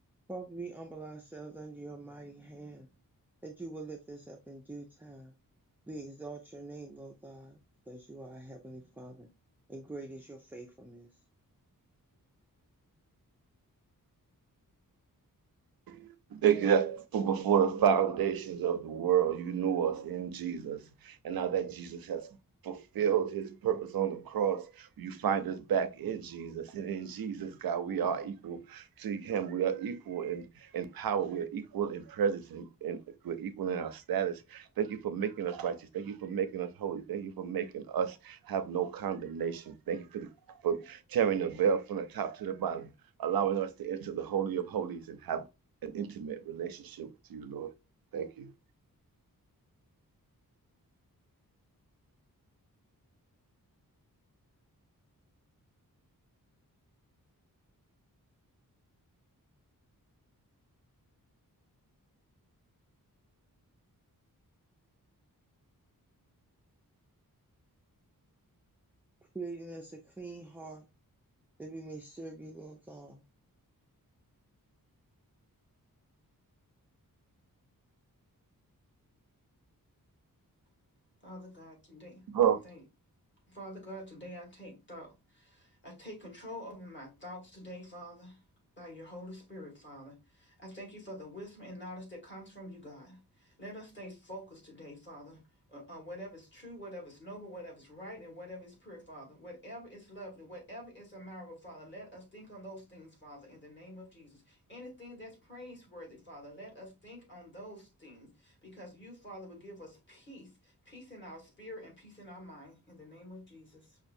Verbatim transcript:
Father, we humble ourselves under your mighty hand, that you will lift us up in due time. We exalt your name, Lord God, because you are our Heavenly Father, and great is your faithfulness. Thank you that from before the foundations of the world, you knew us in Jesus. And now that Jesus has fulfilled his purpose on the cross, you find us back in Jesus. And in Jesus, God, we are equal to him. We are equal in, in power. We are equal in presence, and, and we're equal in our status. Thank you for making us righteous. Thank you for making us holy. Thank you for making us have no condemnation. Thank you for, the, for tearing the veil from the top to the bottom, allowing us to enter the Holy of Holies and have an intimate relationship with you, Lord. Thank you. Creating us a clean heart, that we may serve you, Lord God. Father God, today, oh. thank, Father God, today I take thought, I take control over my thoughts today, Father, by your Holy Spirit, Father. I thank you for the wisdom and knowledge that comes from you, God. Let us stay focused today, Father, on whatever is true, whatever is noble, whatever is right, and whatever is pure, Father. Whatever is lovely, whatever is admirable, Father, let us think on those things, Father, in the name of Jesus. Anything that's praiseworthy, Father, let us think on those things, because you, Father, will give us peace, peace in our spirit and peace in our mind, in the name of Jesus.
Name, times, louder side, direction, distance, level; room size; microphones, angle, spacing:
voice 1, 0.3-2.9 3.4-5.4 5.9-7.6 7.9-9.3 9.7-11.1 69.3-70.9 71.6-73.2, right 2 dB, 5° right, 0.4 m, -44 dB
voice 2, 15.9-22.4 22.6-40.3 40.6-42.9 43.2-45.5 45.8-47.7 48.1-48.5 82.3-82.6, right 8 dB, 80° right, 0.6 m, -31 dB
voice 3, 81.2-82.8 83.5-88.4 88.8-95.4 95.7-114.0, equal, 30° left, 1.7 m, -47 dB
5.3 x 2.4 x 2.6 m
wide cardioid pair, 180°, 35 cm